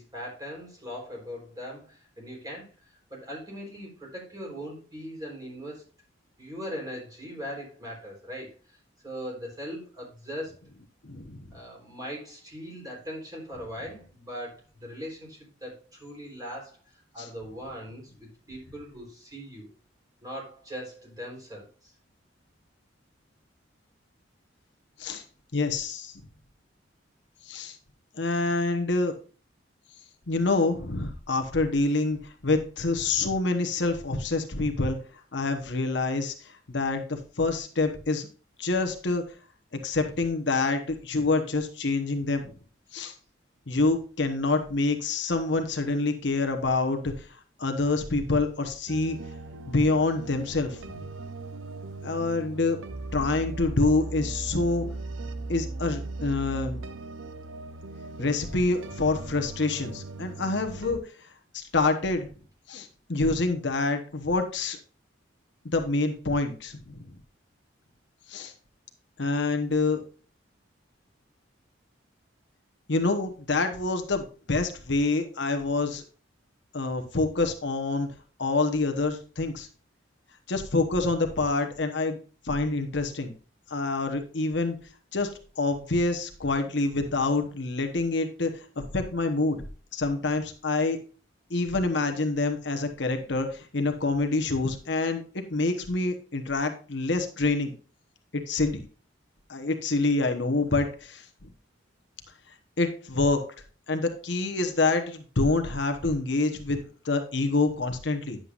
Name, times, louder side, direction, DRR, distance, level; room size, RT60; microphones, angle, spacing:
voice 1, 0.0-5.8 6.4-8.8 9.0-10.6 11.5-19.7 20.2-21.9, equal, 20° right, -2 dB, 3.6 m, -40 dB
voice 2, 11.0-11.4 17.2-17.3 25.0-25.2 25.5-26.2 27.4-27.8 28.1-29.1 30.3-35.0 35.3-38.3 38.6-39.2 39.8-42.5 42.9-43.1 43.7-47.3 47.6-49.2 49.7-50.9 52.0-52.8 53.1-54.8 55.5-56.8 58.2-61.0 61.5-62.3 62.7-64.8 65.7-67.0 68.3-68.5 69.2-70.0 72.9-76.0 76.7-78.1 78.4-79.7 80.5-82.2 82.4-83.3 83.7-84.8 85.1-85.3 85.6-89.6 89.9-91.0 91.5-97.7 98.5-98.8 99.5-101.3 102.8-103.4 103.9-108.4, left 3 dB, 65° left, 5 dB, 1.0 m, -26 dB
sound 1, 48.9-61.0, right 3 dB, 90° right, 0.7 m, -38 dB
9.7 x 7.7 x 2.5 m, 0.38 s
head